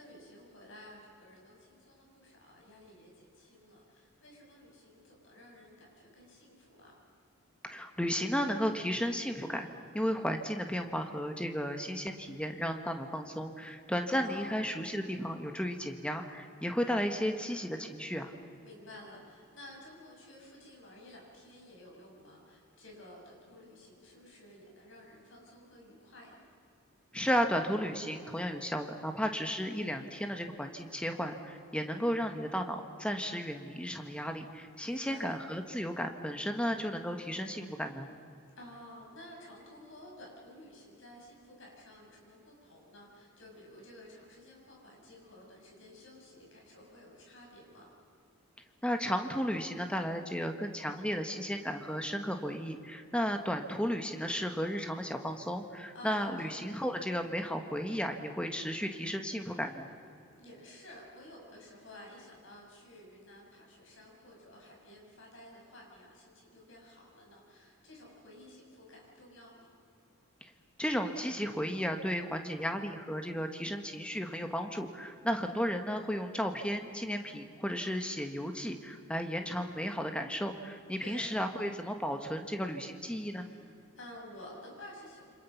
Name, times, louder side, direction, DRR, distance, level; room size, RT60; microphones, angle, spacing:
voice 1, 0.0-7.0 14.1-14.5 18.6-26.4 34.8-35.4 38.5-47.9 55.9-56.6 60.4-69.7 75.4-75.7 80.6-81.3 83.3-85.3, left 1 dB, 60° left, -1 dB, 7.3 m, -53 dB
voice 2, 7.6-9.7 9.9-18.3 27.1-38.1 48.8-59.9 70.8-83.5, equal, 5° left, 5 dB, 1.5 m, -34 dB
28.0 x 26.0 x 5.9 m, 2.6 s
head